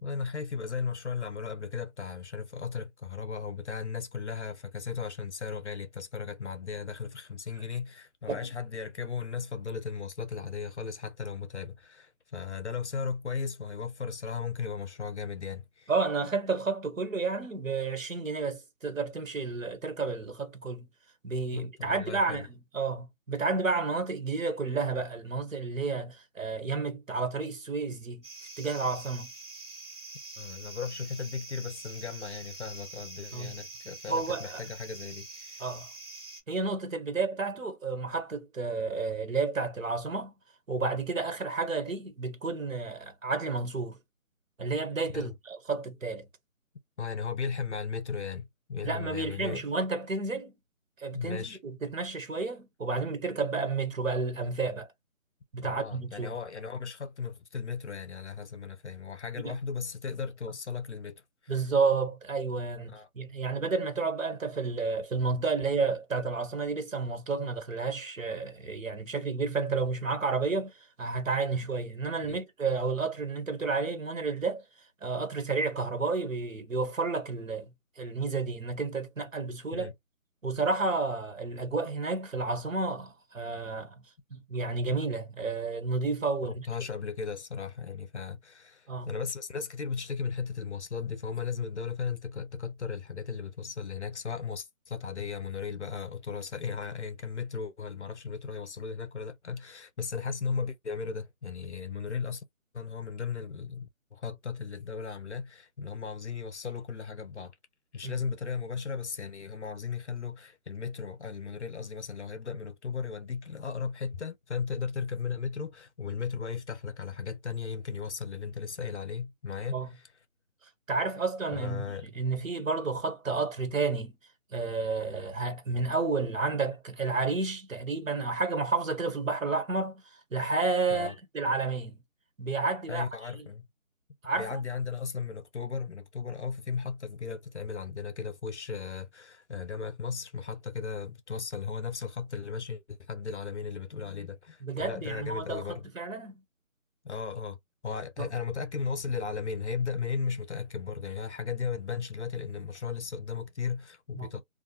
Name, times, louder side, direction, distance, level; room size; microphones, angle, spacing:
voice 1, 0.0-15.9 21.5-22.5 30.4-35.6 45.1-45.3 47.0-49.6 51.1-51.6 55.6-61.5 62.9-63.1 72.2-72.4 79.7-79.9 86.4-102.4 102.7-107.5 107.9-120.1 121.5-122.1 130.9-131.1 132.9-133.7 134.3-145.9 147.0-147.6 147.8-154.4, left 6 dB, 55° left, 0.6 m, -36 dB
voice 2, 15.9-20.9 21.2-28.2 28.6-29.3 33.3-33.5 34.1-34.6 35.6-35.9 36.5-40.3 40.7-44.0 44.6-46.3 48.8-50.6 51.0-54.9 55.5-56.3 59.4-59.6 61.5-74.6 75.0-79.9 80.4-84.0 84.3-86.7 88.9-89.1 108.0-108.1 119.7-119.9 120.9-124.2 124.5-130.0 130.3-132.0 132.4-133.5 134.2-134.6 144.6-146.4 148.2-148.3 154.1-154.3, right 4 dB, 75° right, 1.2 m, -31 dB
sound 1, 28.2-36.4, right 3 dB, 10° right, 1.4 m, -45 dB
2.4 x 2.3 x 2.8 m
figure-of-eight pair, 170°, 41 cm